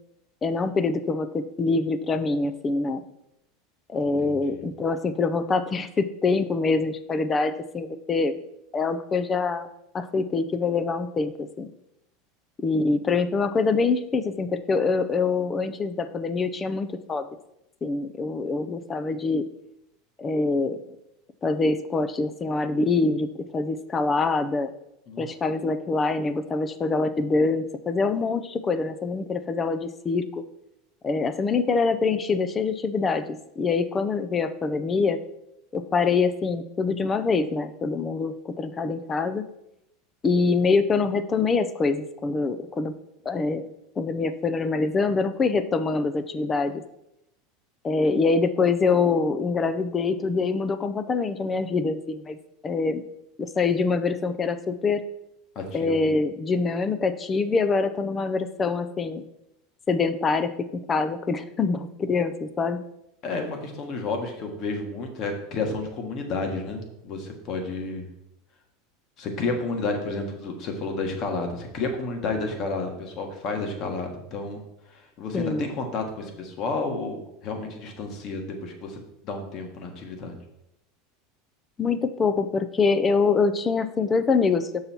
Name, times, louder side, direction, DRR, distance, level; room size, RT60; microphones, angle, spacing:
voice 1, 0.4-3.0 3.9-8.3 8.7-9.7 9.9-11.7 12.6-17.3 17.8-19.4 20.2-20.8 21.4-23.3 23.5-24.7 25.2-30.4 31.0-33.2 33.6-35.2 35.7-39.4 40.2-42.9 43.2-43.6 44.0-46.8 47.8-52.4 52.6-53.0 53.4-55.0 55.7-59.2 59.9-62.8 75.3-75.7 81.8-84.8, left 4 dB, 25° left, 11 dB, 0.5 m, -25 dB
voice 2, 55.5-55.9 63.2-68.1 69.2-74.6 74.9-80.4, left 3 dB, 45° left, 4 dB, 1.6 m, -31 dB
6.7 x 5.5 x 4.4 m, 0.84 s
supercardioid pair, 115°, 0 cm